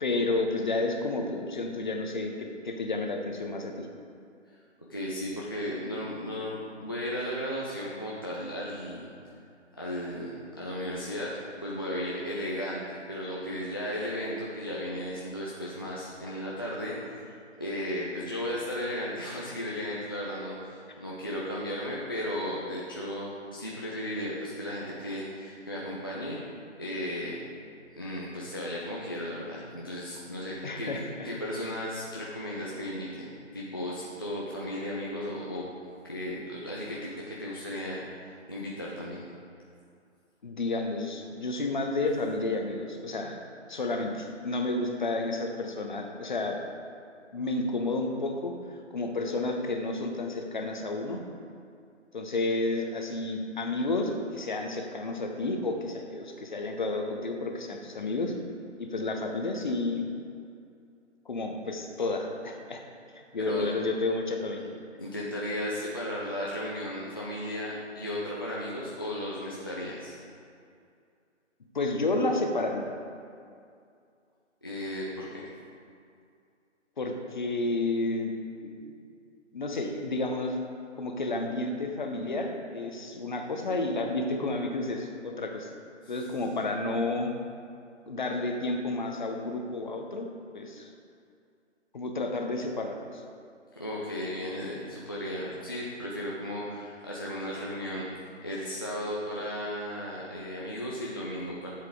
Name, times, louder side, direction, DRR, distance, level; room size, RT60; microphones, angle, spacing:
voice 1, 0.0-3.9 30.6-31.3 40.4-43.4 43.7-46.6 47.3-48.5 48.9-51.2 52.1-58.3 58.8-60.1 61.3-62.8 63.3-64.7 71.7-73.0 77.0-78.3 78.6-78.7 79.5-80.6 81.0-85.7 86.1-87.3 88.1-90.3 90.5-90.9 91.9-93.2, left 2 dB, 40° left, 3 dB, 1.0 m, -31 dB
voice 2, 4.9-9.1 9.8-27.4 28.0-35.6 36.0-39.3 63.4-63.7 65.0-70.2 74.6-75.4 86.0-86.3 93.8-101.7, equal, 20° left, -6 dB, 0.5 m, -35 dB
11.5 x 7.5 x 3.7 m, 2.4 s
figure-of-eight pair, 150°, 37 cm